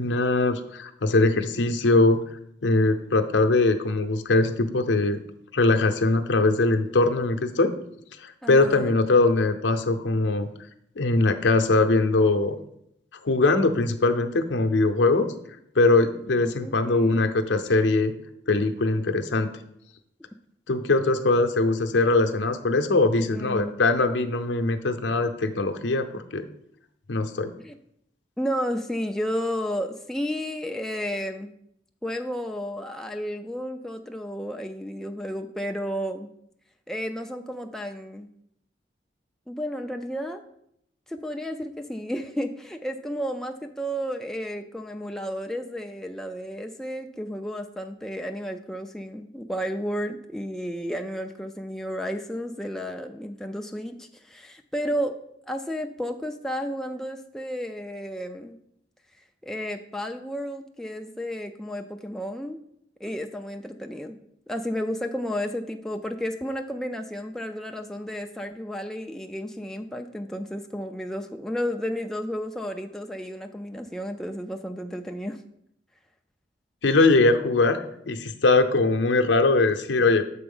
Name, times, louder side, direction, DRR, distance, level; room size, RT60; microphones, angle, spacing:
voice 1, 0.0-2.2 2.6-5.2 5.5-7.7 8.2-10.5 11.0-12.6 13.2-15.3 15.7-18.1 18.5-19.5 20.7-26.5 27.1-27.5 76.8-80.3, left 2 dB, 75° left, 7 dB, 0.6 m, -21 dB
voice 2, 8.4-8.9 16.4-17.2 23.3-23.8 27.6-27.8 28.4-31.5 32.0-36.3 36.9-38.3 39.5-40.4 41.1-55.2 55.5-58.6 59.4-62.6 63.0-64.2 64.5-75.4, equal, ahead, 4 dB, 0.3 m, -32 dB
6.9 x 4.2 x 5.4 m, 0.74 s
head